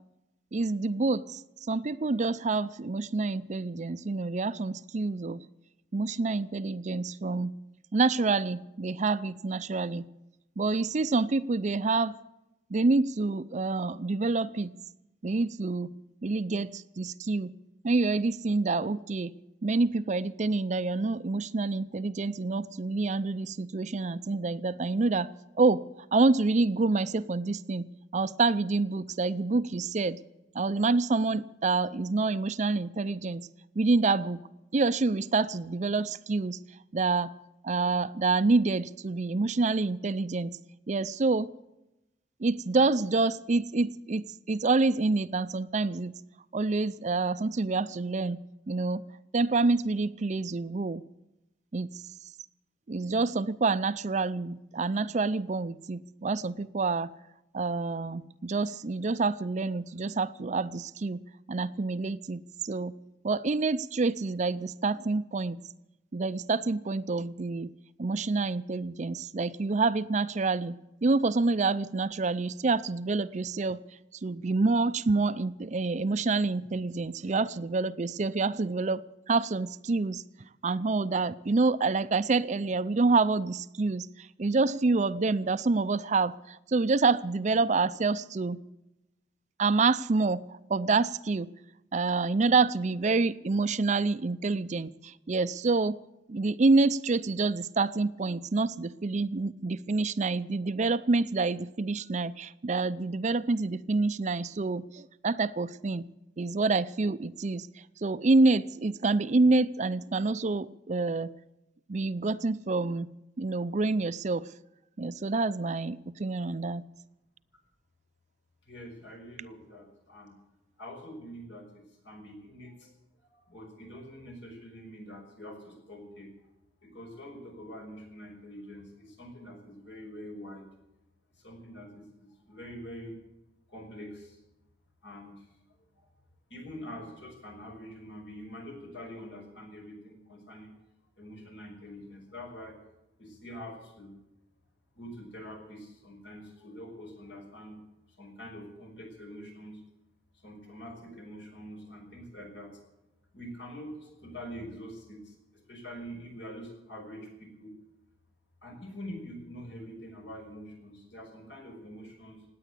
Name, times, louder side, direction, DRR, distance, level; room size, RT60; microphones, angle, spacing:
voice 1, 0.5-1.4 1.7-5.4 5.9-7.5 7.9-10.1 10.6-12.2 12.7-14.7 15.2-15.9 16.2-17.5 17.8-19.3 19.6-25.8 26.1-27.9 28.1-30.2 30.5-33.4 33.8-34.4 34.7-36.6 36.9-37.3 37.6-40.6 40.9-41.5 42.4-46.1 46.5-48.4 48.7-49.0 49.3-51.0 51.7-51.9 52.9-57.1 57.5-61.2 61.5-62.9 63.2-65.6 66.1-67.7 68.0-73.8 74.2-79.0 79.3-80.2 80.6-88.6 89.6-91.5 91.9-96.0 96.3-106.1 106.4-107.7 108.0-111.3 111.9-113.1 113.4-114.4 115.0-116.8, right 3 dB, 40° right, 15 dB, 0.5 m, -27 dB
voice 2, 118.7-120.3 120.8-122.9 123.3-126.3 126.8-130.7 131.3-133.1 133.7-134.4 135.0-135.5 136.0-136.1 136.5-140.7 141.2-142.7 143.2-144.2 144.9-147.8 148.2-149.8 150.4-152.8 153.3-155.4 155.7-157.7 158.6-162.5, equal, 75° left, 2 dB, 6.0 m, -45 dB
17.0 x 9.8 x 8.3 m, 0.91 s
head